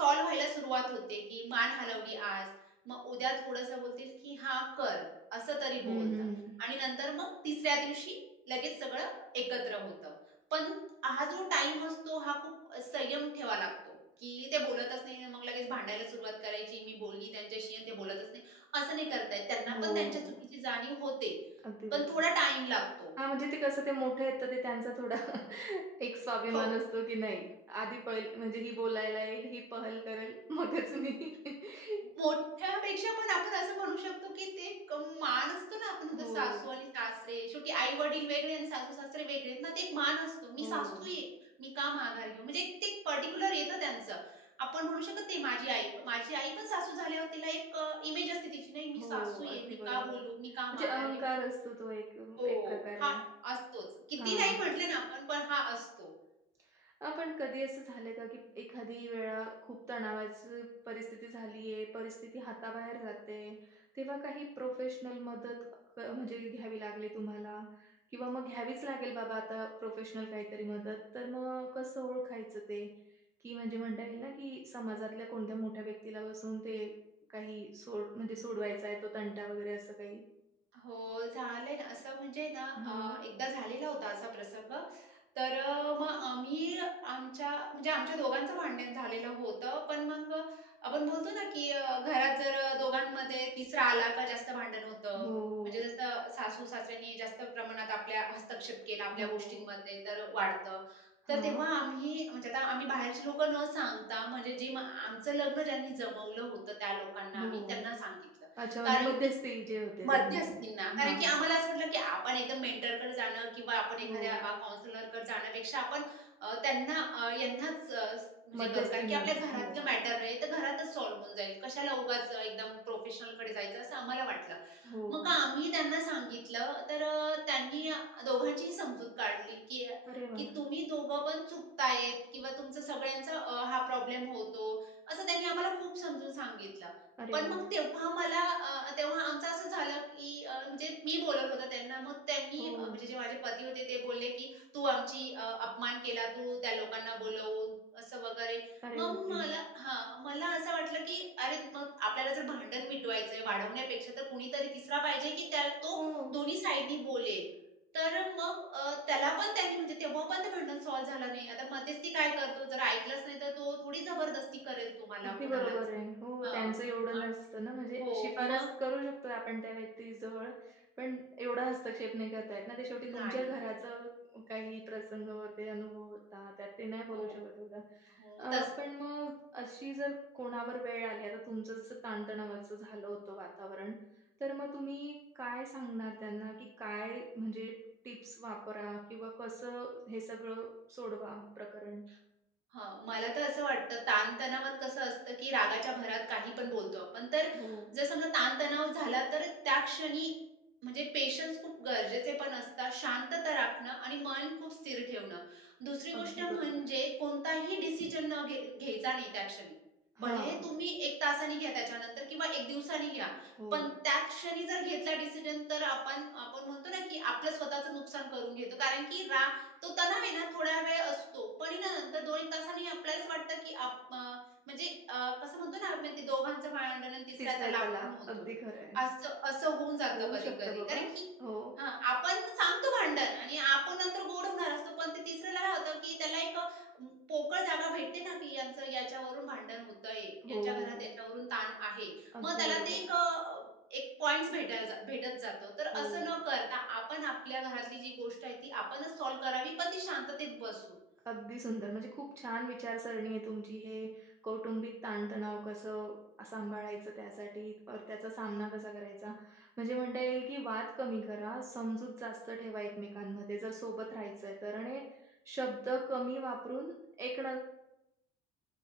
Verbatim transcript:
Solve व्हायला सुरुवात होते, की मान हलवली आज, मग उद्या थोडंसं बोलतीस, की "हां, कर." असं तरी हं, बोलतात हं. आणि नंतर मग तिसऱ्या दिवशी लगेच सगळं एकत्र होतं. पण हा जो टाईम असतो, हा खूप संयम ठेवावा लागतो, की ते बोलतच नाही, मग लगेच भांडायला सुरुवात करायची. मी बोलली त्यांच्याशी आणि ते बोलतच नाही, असं नाही करता येत. त्यांना पण त्यांच्या हो. चुकीची जाणीव होते, अगदी पण बरोबर. थोडा टाईम लागतो. हां, म्हणजे ते कसं ते मोठे आहेत, तर ते त्यांचा थोडा एक हो. स्वाभिमान असतो, की नाही आधी पहिल म्हणजे ही बोलायला येईल, ही पहल करेल, मगच मी. मोठ्यापेक्षा पण आपण असं म्हणू शकतो, की ते एक मान असतो ना, आपण म्हणतो सासू हो, आणि सासरे. शेवटी आई-वडील वेगळे आणि सासू-सासरे वेगळे आहेत ना, ते एक मान असतो. मी सासू हो. आहे, मी का माघार घेऊ? म्हणजे एक ते एक पर्टिक्युलर येतं त्यांचं. आपण म्हणू शकत नाही माझी आई. माझी आई पण सासू झाल्यावर तिला एक इमेज असते तिची, नाही मी हो, सासू आहे, अगदी मी का बरोबर. बोलू? मी का म्हणजे माघार घेऊ? अहंकार असतो तो एक एक हो, प्रकारे. हा असतोच. किती नाही हां. म्हटले ना आपण, पण हा असतो. हां, पण कधी असं झालंय का, की एखादी वेळा खूप तणावाची परिस्थिती झालीये, परिस्थिती हाताबाहेर जाते, तेव्हा काही प्रोफेशनल मदत क म्हणजे घ्यावी लागली तुम्हाला किंवा मग घ्यावीच लागेल बाबा आता प्रोफेशनल काहीतरी मदत, तर मग कसं ओळखायचं ते? की म्हणजे म्हणता येईल ना, की समाजातल्या कोणत्या मोठ्या व्यक्तीला बसवून ते काही सोड म्हणजे सोडवायचा आहे तो तंटा वगैरे असं काही? हो, झालंय ना. असं म्हणजे ना अ, हां. एकदा झालेला होता असा प्रसंग. तर अ, मग आम्ही आमच्या म्हणजे आमच्या दोघांचं भांडण झालेलं होतं. पण मग अ, आपण बोलतो ना, की अ, घरात जर अ, दोघांमध्ये तिसरा आला का जास्त भांडण होतं. हो, म्हणजे जसं सासू-सासऱ्यांनी जास्त प्रमाणात आपल्या हस्तक्षेप केला आपल्या हो. गोष्टींमध्ये तर वाढतं. तर हां. तेव्हा आम्ही म्हणजे आता आम्ही बाहेरची लोकं न सांगता म्हणजे जे म आमचं लग्न ज्यांनी जमवलं होतं त्या लोकांना आम्ही हो. त्यांना सांगितलं. अच्छा, म्हणजे कारण की मध्यस्थी जे होते ते म्हणजे. मध्यस्थींना. कारण की हां. आम्हाला असं वाटलं, की आपण एकदम मेंटरकडे जाणं किंवा आपण एखाद्या हो. अ, काउन्सिलरकडे जाण्यापेक्षा आपण अ, त्यांना अ, यांनाच अ, स म्हणजे करू. कारण की आपल्या मध्यस्थींनाच. हो. घरातलं मॅटर आहे, तर घरातच सॉल्व्ह होऊन जाईल. कशाला उगाच एकदम प्रोफेशनलकडे जायचं असं आम्हाला वाटलं. हो. मग आम्ही त्यांना सांगितलं, तर अ, त्यांनी अ, दोघांचीही समजूत काढली, की अरे की वाह! तुम्ही दोघं पण चुकतायत किंवा तुमचं सगळ्यांचा अ, हा प्रॉब्लेम होतो. असं त्यांनी आम्हाला खूप समजून सांगितलं. अरे पण मग वाह! तेव्हा मला अ, तेव्हा आमचं असं झालं, की अ, म्हणजे मी बोलत होते त्यांना. मग त्यांनी अ, हो. म्हणजे जे माझे पती होते ते बोलले, की "तू आमची अ, अपमान केला, तू त्या लोकांना बोलवून," असं वगैरे. अरे मग बापरे! मला हां, मला असं वाटलं, की अरे मग आपल्याला जर भांडण मिटवायचंय वाढवण्यापेक्षा तर कुणीतरी तिसरा पाहिजे, की त्या तो हो. दोन्ही साइडनी बोलेल. तर मग अ, त्याला पण त्यांनी म्हणजे तेव्हा पण ते भांडण सॉल्व्ह झालं नाही. आता मध्यस्थी काय करतो, जर ऐकलंच नाही तर तो थोडी जबरदस्ती करेल तुम्हाला अगदी बरोबर कुणालाच. आहे. हो, हां. त्यांचं एवढं नसतं ना, म्हणजे हो, शिफारस मग करू शकतोय आपण त्या व्यक्तीजवळ, पण एवढा हस्तक्षेप नाही करता येत ना. ते शेवटी तुमच्या नाही. घराचं काही प्रसंग होते, अनुभव होता, त्यात ते नाही बोलू हो, शकत एवढं. हो. अ, तस पण मग अशी जर कोणावर वेळ आली, आता तुमचं जसं ताणतणावाचं झालं होतं वातावरण, तर मग तुम्ही काय सांगणार त्यांना, की काय म्हणजे टिप्स वापरा किंवा कसं हे सगळं सोडवा प्रकरण? हां, मला तर असं वाटतं ताणतणावात कसं असतं, की रागाच्या भरात काही पण बोलतो आपण. तर हो. जर समजा ताणतणाव झाला, तर त्या क्षणी म्हणजे पेशन्स खूप गरजेचे पण असतात. शांतता राखणं आणि मन खूप स्थिर ठेवणं. दुसरी गोष्ट अगदी बरोबर. म्हणजे कोणताही डिसिजन न घे घ्यायचा नाही त्या क्षणी. भले हां. तुम्ही एक तासाने घ्या त्याच्यानंतर किंवा एक दिवसाने घ्या. हो. पण त्याच क्षणी जर घेतला डिसिजन तर आपण आपण म्हणतो ना, की आपलं स्वतःचं नुकसान करून घेतो. कारण की रा तो तणाव आहे ना थोडा वेळ असतो. पण आहे ना नंतर दोन एक तासांनी आपल्यालाच वाटतं, की आप अ, म्हणजे अ, कसं म्हणतो ना आपण ते दोघांचं भांडण आणि तिसऱ्याचा लाभ तिसऱ्याचा पण लाभ. होतो. अगदी खरं आहे. असं असं होऊन जातं होऊ शकतं कधी-कधी. बाबा. कारण की हो. हां, आपण सांगतो भांडण आणि आपण नंतर गोड होणार असतो. पण ते तिसऱ्याला काय होतं, की त्याला एक अ, पोकळ जागा भेटते ना, की यांचं याच्यावरून भांडण होतंय, यांच्या घरात हो. याच्यावरून ताण आहे. मग अगदी त्याला ते बरोबर. एक अ, एक पॉइंट्स भेटायला भेटत जातो. तर असं हो. न करता आपण आपल्या घरातली जी गोष्ट आहे ती आपणच सॉल्व्ह करावी, पण ती शांततेत बसून. अगदी सुंदर. म्हणजे खूप छान विचारसरणी आहे तुमची. हे कौटुंबिक ताणतणाव कसं सांभाळायचं त्यासाठी और त्याचा सामना कसा करायचा. म्हणजे म्हणता येईल, की वाद कमी करा, समजूत जास्त ठेवा एकमेकांमध्ये जर सोबत राहायचंय तर आणि शब्द कमी वापरून एक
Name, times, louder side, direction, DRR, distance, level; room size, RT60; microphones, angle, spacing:
voice 1, 0.0-2.5 2.8-5.0 5.3-6.1 6.6-8.2 8.5-10.1 10.5-10.7 11.0-18.2 18.4-20.2 20.5-21.3 21.9-23.1 26.5-26.7 32.2-41.3 41.6-51.2 52.4-53.2 53.4-56.1 80.7-95.3 95.6-108.2 108.8-109.1 110.0-130.0 130.4-136.9 137.3-156.0 156.3-157.4 157.9-165.7 166.4-166.7 167.1-167.2 167.9-168.7 173.0-173.4 177.1-177.3 178.2-178.6 192.7-200.3 200.8-209.7 210.2-224.4 224.7-228.5 228.9-231.2 231.8-243.6 243.9-251.0, right 3 dB, 75° right, 0 dB, 0.8 m, -36 dB
voice 2, 5.8-6.5 19.7-20.3 21.6-22.0 23.2-32.0 36.1-36.7 40.6-41.1 48.9-50.1 50.7-53.2 54.2-54.6 56.7-65.6 66.0-72.9 73.4-76.9 77.3-80.2 82.8-83.2 95.1-95.8 99.1-99.7 101.2-101.6 107.3-107.8 108.6-110.4 110.9-111.3 114.0-114.5 118.5-119.8 124.8-125.3 130.1-130.5 137.2-137.6 142.6-143.0 148.8-149.4 156.0-156.3 165.2-184.0 184.4-187.7 188.0-192.0 197.5-197.8 206.1-206.5 210.2-210.7 213.6-213.8 227.4-229.0 230.1-231.1 231.4-231.7 240.4-241.1 242.3-243.0 245.9-246.3 251.3-267.6, right 2 dB, 15° right, 0 dB, 0.3 m, -40 dB
4.1 x 2.0 x 2.4 m, 0.85 s
supercardioid pair, 80°, 18 cm